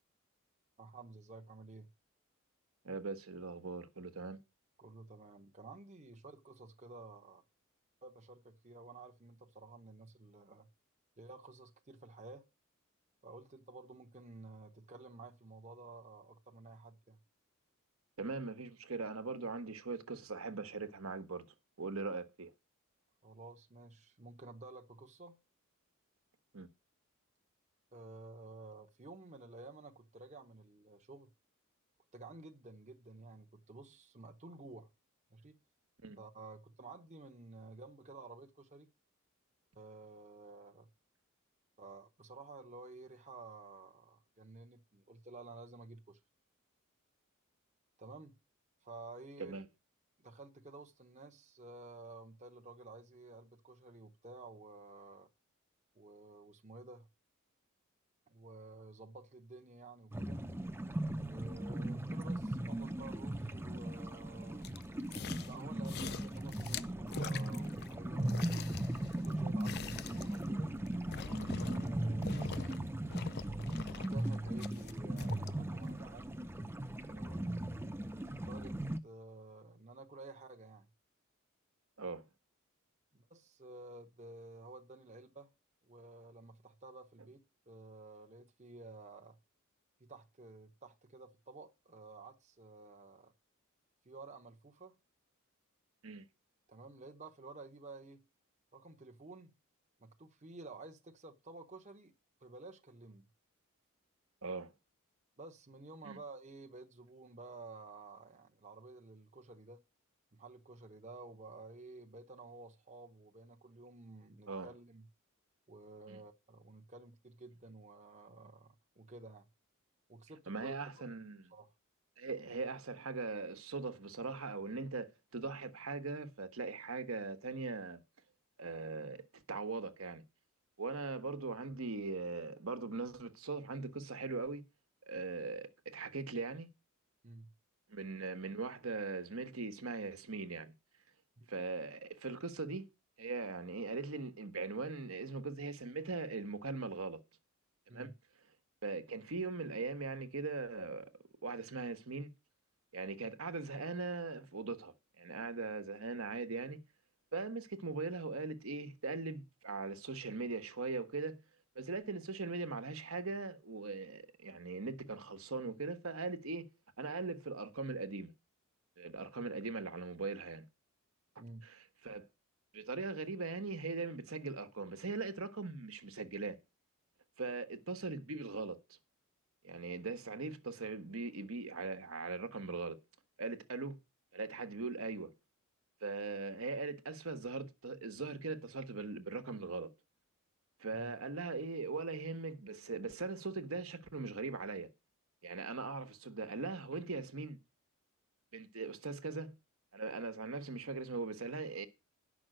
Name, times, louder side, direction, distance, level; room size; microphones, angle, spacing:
voice 1, 0.8-1.9 4.8-7.4 8.0-10.7 11.2-12.4 13.2-17.2 23.2-25.4 27.9-31.3 32.1-34.9 35.3-35.6 36.2-38.9 39.7-40.9 41.8-46.2 48.0-48.4 48.8-49.6 50.2-55.3 55.9-57.1 58.3-60.4 61.2-64.7 65.5-68.6 69.2-70.7 71.5-72.7 73.9-76.4 77.0-77.6 78.4-80.9 83.1-85.5 85.8-89.4 90.0-93.3 94.0-94.9 96.7-98.2 98.7-99.5 100.0-102.1 102.4-103.3 105.4-109.8 110.3-115.1 115.7-119.5 120.1-121.0 121.5-121.7 137.2-137.5 141.4-141.5 147.9-148.1 171.4-171.6 190.9-191.1, right 3 dB, 35° right, 1.0 m, -52 dB
voice 2, 2.8-4.4 18.2-21.4 21.8-22.5 26.5-26.7 36.0-36.2 49.4-49.7 72.0-72.1 82.0-82.2 96.0-96.3 104.4-104.7 106.0-106.2 114.5-114.7 116.1-116.2 120.5-121.5 122.2-128.0 128.6-130.2 130.8-134.6 135.1-136.7 137.9-140.7 141.5-142.9 143.2-147.2 147.9-148.1 148.8-151.1 151.4-152.3 152.9-156.8 157.3-161.4 161.7-166.7 167.0-168.3 169.0-170.6 171.6-172.2 172.7-176.6 177.4-178.8 179.6-183.0 183.4-184.0 184.3-185.3 186.0-189.9 190.8-194.9 195.4-197.6 198.5-199.5 199.9-201.9, right 3 dB, 75° right, 1.3 m, -40 dB
sound 1, 60.1-79.0, right 1 dB, 10° right, 0.7 m, -38 dB
sound 2, 64.6-65.6 65.8-67.9 68.2-72.0 72.2-72.8 73.1-75.5 76.0-76.1, left 6 dB, 50° left, 0.5 m, -44 dB
10.0 x 6.1 x 7.7 m
head